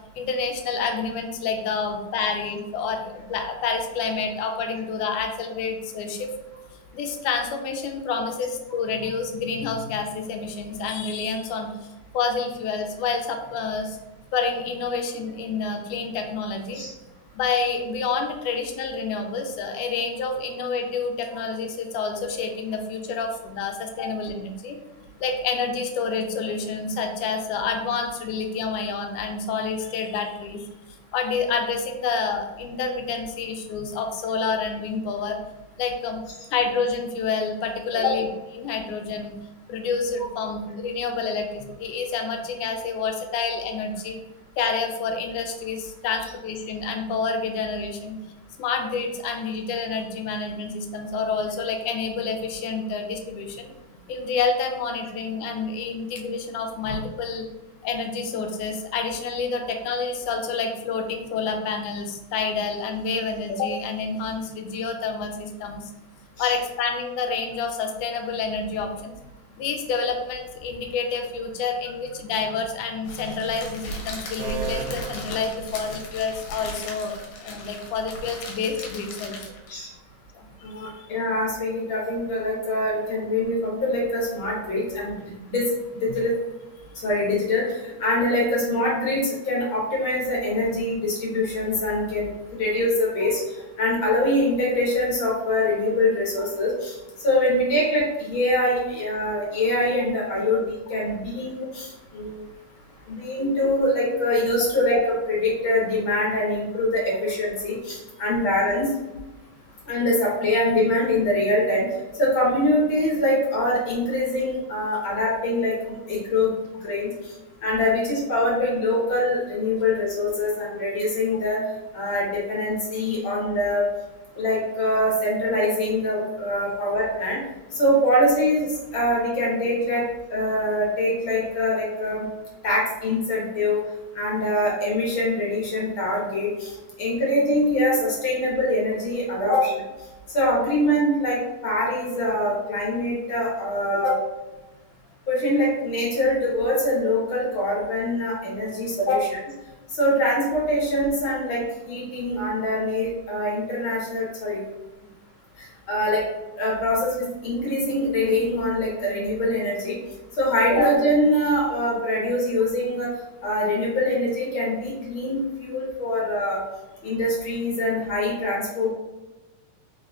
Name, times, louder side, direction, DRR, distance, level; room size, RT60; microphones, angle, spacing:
voice 1, 0.1-6.3 6.9-11.7 12.1-14.0 14.3-16.8 17.3-24.8 25.2-30.7 31.1-35.4 35.8-36.2 36.5-38.3 38.6-39.4 39.7-44.2 44.6-48.2 48.6-53.7 54.1-57.5 57.8-65.9 66.4-69.1 69.6-79.5 80.4-81.1 129.9-130.0 139.5-139.6 149.1-149.2 155.0-155.1, left 5 dB, 90° left, 4 dB, 2.1 m, -28 dB
Crackle, 73.0-79.8, left 1 dB, 75° left, 2.0 m, -37 dB
sound 1, 74.4-76.3, right 7 dB, 90° right, 2.1 m, -35 dB
voice 2, 80.6-85.6 86.0-86.3 87.0-92.3 92.6-93.4 93.8-96.9 97.2-102.4 103.1-108.9 109.9-111.9 112.2-115.7 116.1-116.5 116.8-117.1 117.6-121.6 121.9-123.8 124.3-127.4 127.7-130.0 130.3-132.2 132.6-133.8 134.1-136.7 137.0-139.7 140.3-144.2 145.3-149.3 149.9-151.6 151.9-154.6 155.6-156.2 156.6-160.0 160.4-163.1 163.4-166.6 167.0-168.9, left 1 dB, 55° left, -4 dB, 1.5 m, -23 dB
4.2 x 4.1 x 2.4 m, 1.1 s
omnidirectional pair, 3.5 m